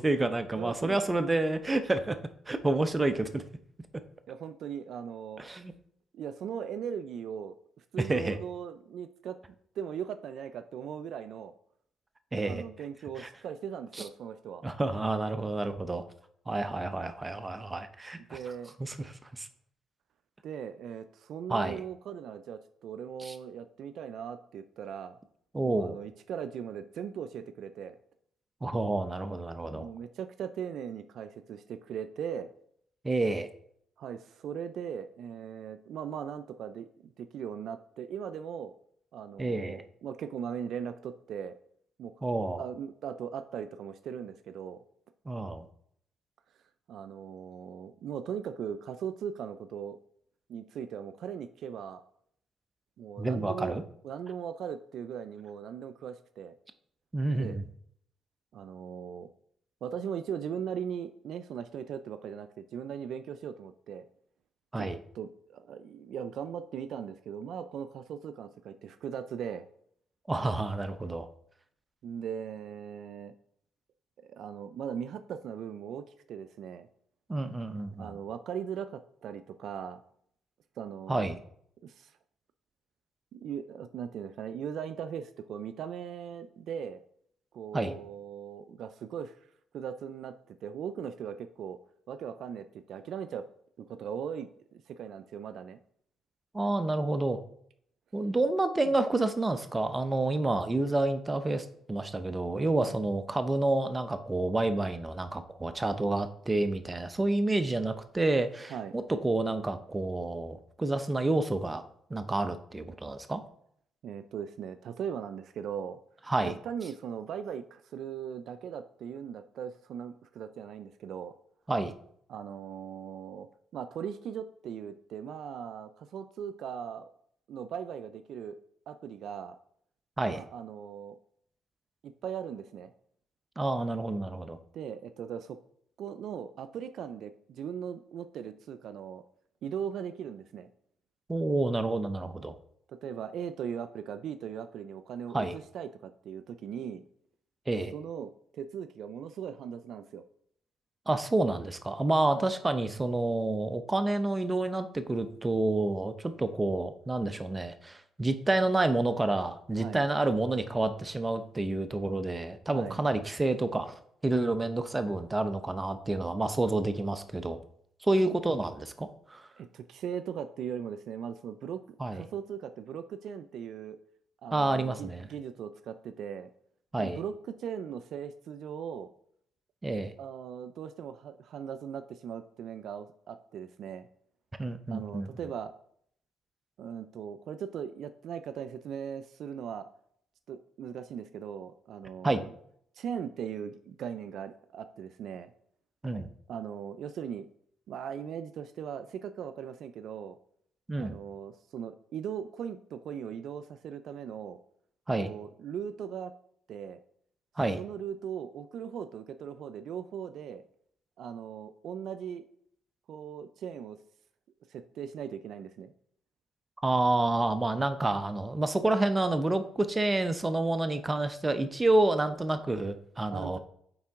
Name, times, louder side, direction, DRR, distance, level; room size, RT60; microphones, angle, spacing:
voice 1, 0.0-2.2 2.5-3.4 5.4-5.7 8.1-8.4 12.3-12.6 13.2-13.3 14.6-16.0 16.5-18.4 18.8-19.0 19.3-19.5 21.5-21.8 23.2-23.3 25.5-26.0 28.6-29.9 33.0-33.5 39.4-39.8 42.2-42.6 45.3-45.7 53.2-53.8 57.1-57.6 64.7-65.0 70.3-71.3 77.3-78.2 81.1-81.4 87.7-88.0 96.5-97.4 98.1-111.8 112.1-113.4 116.3-116.5 121.7-121.9 130.2-130.4 133.6-134.6 141.3-142.5 145.3-145.5 147.7-147.9 151.1-163.9 164.2-167.6 168.0-169.4 172.0-172.2 174.5-175.2 176.9-177.2 179.8-180.1 184.6-185.3 192.2-192.4 196.0-196.3 200.9-201.2 205.1-205.3 207.6-207.8 216.8-223.6, right 2 dB, 20° right, 9 dB, 0.7 m, -29 dB
voice 2, 0.5-1.0 4.3-5.4 6.1-7.5 7.9-9.4 9.8-11.5 12.4-14.6 18.2-18.8 20.4-25.2 25.6-28.0 29.7-32.5 34.0-38.7 39.1-41.6 42.0-42.1 42.6-44.8 46.9-50.0 50.5-52.0 53.0-53.8 54.0-56.5 57.4-57.6 58.5-59.3 59.8-64.0 64.8-64.9 65.1-69.7 72.0-73.3 74.2-76.9 78.0-80.0 80.8-81.3 81.8-82.1 83.3-87.0 87.5-89.4 89.7-91.8 92.1-93.4 93.8-95.8 98.8-98.9 102.8-103.0 108.7-108.9 114.0-116.0 116.4-121.3 122.3-127.1 127.5-128.6 128.9-129.6 130.3-131.2 132.0-132.9 134.7-135.6 136.0-139.2 139.6-140.7 142.9-147.0 147.9-150.2 152.3-152.5 159.8-160.0 162.7-163.0 169.6-171.8 172.1-174.0 174.4-176.5 177.0-179.1 180.2-184.1 184.9-185.7 186.8-189.9 190.5-192.5 193.0-195.5 196.5-197.5 197.9-200.4 200.9-204.6 205.2-206.3 206.7-207.0 207.8-210.6 211.2-212.4 213.1-214.0 214.7-215.9 223.3-223.6, right 8 dB, 70° right, 11 dB, 0.3 m, -39 dB
8.8 x 3.8 x 3.6 m, 0.66 s
cardioid pair, 90°, 0 cm